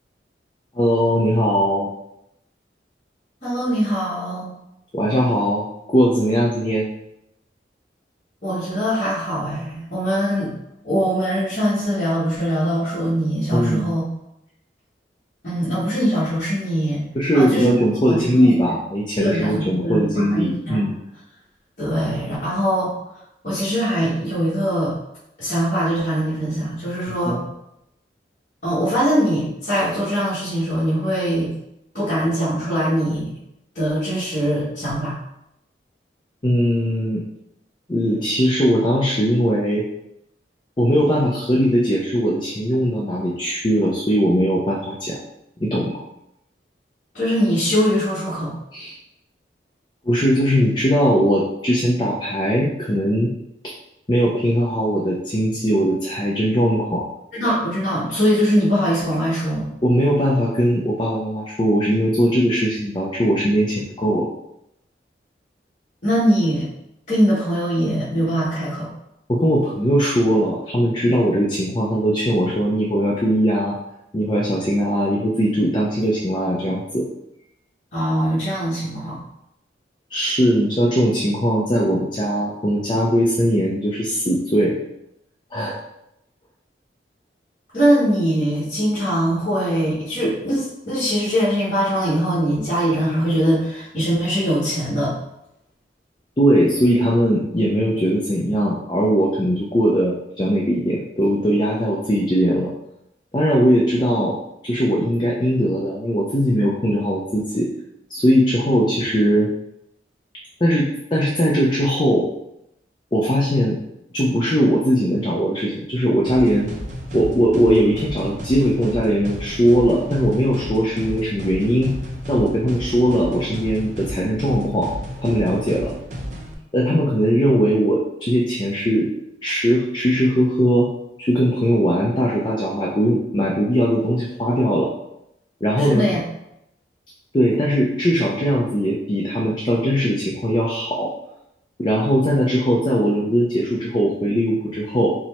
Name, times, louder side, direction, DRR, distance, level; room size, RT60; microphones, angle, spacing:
voice 1, 0.8-1.9 4.9-6.9 13.5-13.9 17.1-21.0 27.3-27.4 36.4-37.2 37.9-39.9 40.8-45.2 45.6-45.9 48.7-48.9 50.1-53.3 54.1-57.1 59.8-64.3 69.3-73.8 74.1-77.1 80.1-84.8 85.5-85.8 96.4-102.7 103.3-104.4 104.6-107.7 108.1-109.5 110.6-112.3 113.1-113.8 114.1-116.7 117.1-122.0 122.3-124.9 125.2-125.9 126.7-129.1 129.4-130.9 131.2-134.9 135.6-136.0 137.3-141.1 141.8-145.1, equal, 25° left, -2 dB, 0.5 m, -20 dB
voice 2, 3.4-4.5 8.4-10.5 10.8-14.0 15.4-17.0 17.3-17.7 18.1-18.2 19.1-20.8 21.8-22.9 23.4-25.0 25.4-27.4 28.6-31.5 31.9-33.3 33.7-35.2 47.1-48.5 57.3-59.7 66.0-66.7 67.1-68.9 77.9-79.2 87.7-95.1 135.8-136.2, equal, 45° left, -12 dB, 1.4 m, -22 dB
sound 1, 116.3-126.5, equal, 45° right, 0.6 m, -32 dB
4.4 x 2.1 x 4.2 m, 0.82 s
head